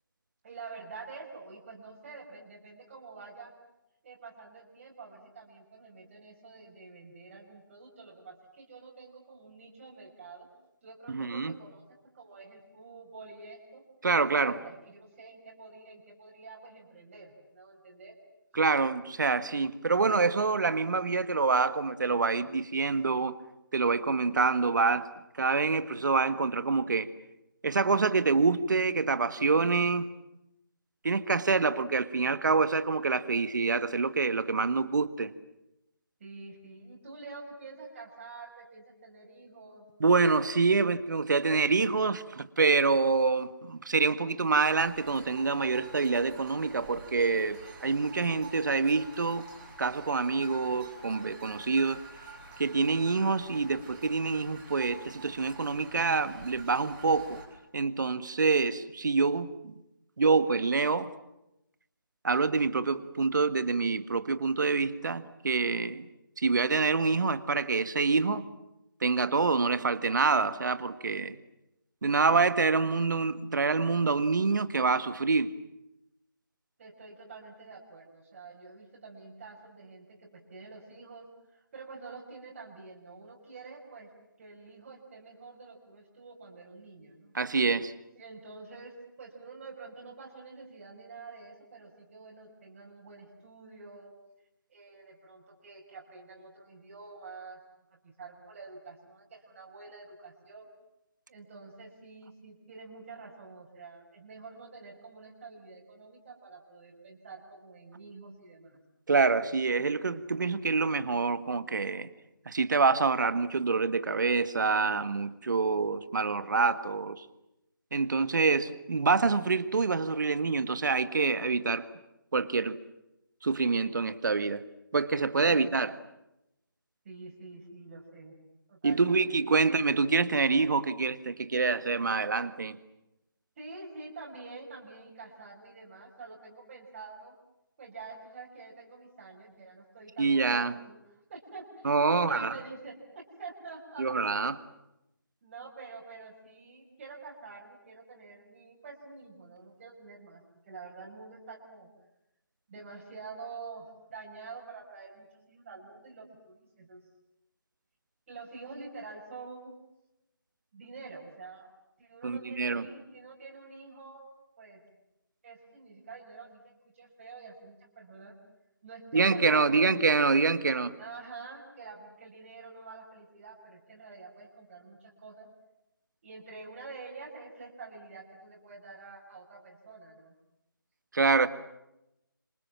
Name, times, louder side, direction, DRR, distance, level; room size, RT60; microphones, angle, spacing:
voice 1, 0.4-3.5 4.0-10.5 10.8-11.8 12.1-13.8 14.3-18.1 36.2-39.9 76.8-81.3 81.5-84.1 84.4-87.3 88.1-94.1 94.7-97.6 98.0-100.7 101.3-108.8 125.5-125.7 127.0-128.4 128.7-129.6 133.6-137.4 137.8-144.4 145.4-151.9 152.7-157.0 158.3-159.7 160.7-164.3 164.6-164.8 165.4-168.3 168.8-169.9 171.0-175.5 176.2-180.3, right 4 dB, 35° right, -3 dB, 6.0 m, -47 dB
voice 2, 11.1-11.6 14.0-14.5 18.5-23.3 23.7-25.1 25.4-27.1 27.6-30.1 31.0-35.3 40.0-49.5 49.8-52.0 52.6-57.4 57.7-59.7 60.2-61.1 62.2-66.0 66.4-68.4 69.0-71.4 72.0-75.5 87.3-87.9 109.1-112.1 112.4-117.2 117.9-121.9 122.3-122.8 123.4-124.6 124.9-125.9 128.8-132.8 140.2-140.7 141.8-142.5 144.0-144.6 162.2-162.8 169.1-170.9 181.1-181.5, right 4 dB, 55° right, 13 dB, 1.7 m, -26 dB
Flock of sheeps, 44.6-57.4, right 3 dB, 15° right, 6.6 m, -49 dB
29.5 x 26.5 x 7.5 m, 0.88 s
figure-of-eight pair, 155°, 12 cm